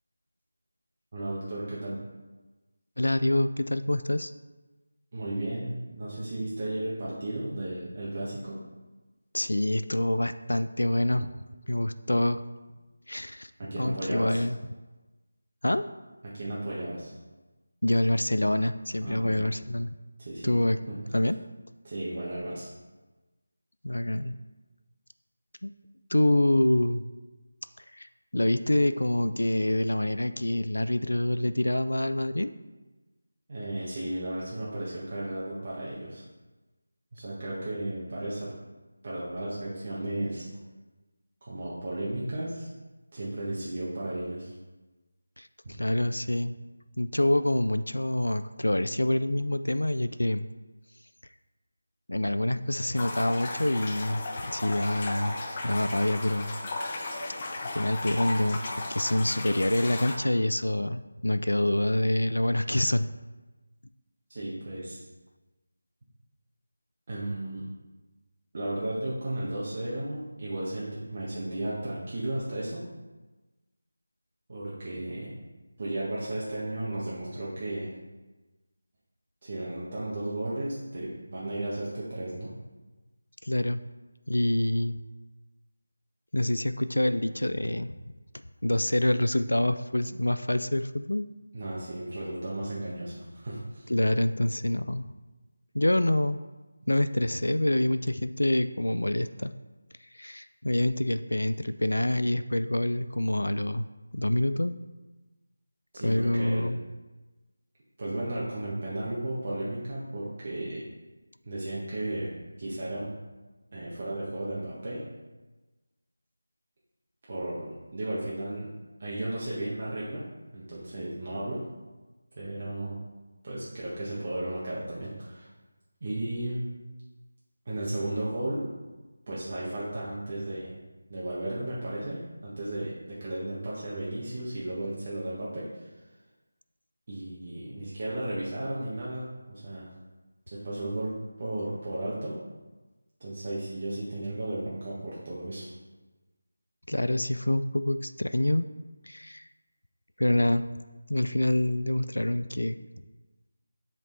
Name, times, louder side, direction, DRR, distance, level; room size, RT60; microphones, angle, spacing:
voice 1, 1.1-2.0 5.1-8.6 13.6-14.4 16.2-17.1 19.0-19.5 20.2-20.5 20.9-21.2 21.8-22.7 33.5-36.2 37.1-38.5 39.0-40.5 41.4-42.7 43.1-44.5 45.6-45.7 64.3-65.0 67.1-67.7 68.5-72.8 74.5-75.3 75.8-77.9 79.4-82.5 91.5-93.9 105.9-106.6 108.0-110.8 111.4-113.1 113.7-115.0 117.3-118.7 119.0-120.2 120.5-121.6 122.4-123.0 123.4-125.5 126.0-126.6 127.6-128.7 129.3-130.8 131.1-135.9 137.1-139.9 140.5-142.4 143.2-145.7, right 1 dB, 40° right, -7 dB, 1.3 m, -34 dB
voice 2, 3.0-4.3 9.3-11.3 11.7-12.4 13.1-13.5 13.8-14.6 15.6-15.8 17.8-19.9 20.4-20.8 21.1-21.4 23.8-24.3 25.6-25.7 26.1-27.0 27.8-28.1 28.3-32.5 45.4-45.5 45.8-46.6 47.0-50.4 52.1-55.4 55.6-56.5 57.6-63.1 83.4-83.8 84.3-85.0 86.3-87.9 88.6-91.3 93.9-95.1 95.7-96.4 96.9-99.5 100.1-103.8 104.1-104.7 106.0-106.8 146.9-148.7 149.1-149.5 150.2-150.6 151.1-152.8, left 1 dB, 90° left, 12 dB, 0.3 m, -26 dB
sound 1, 53.0-60.2, left 2 dB, 30° left, 0.7 m, -35 dB
5.3 x 5.2 x 4.0 m, 1.2 s
figure-of-eight pair, 165°, 0 cm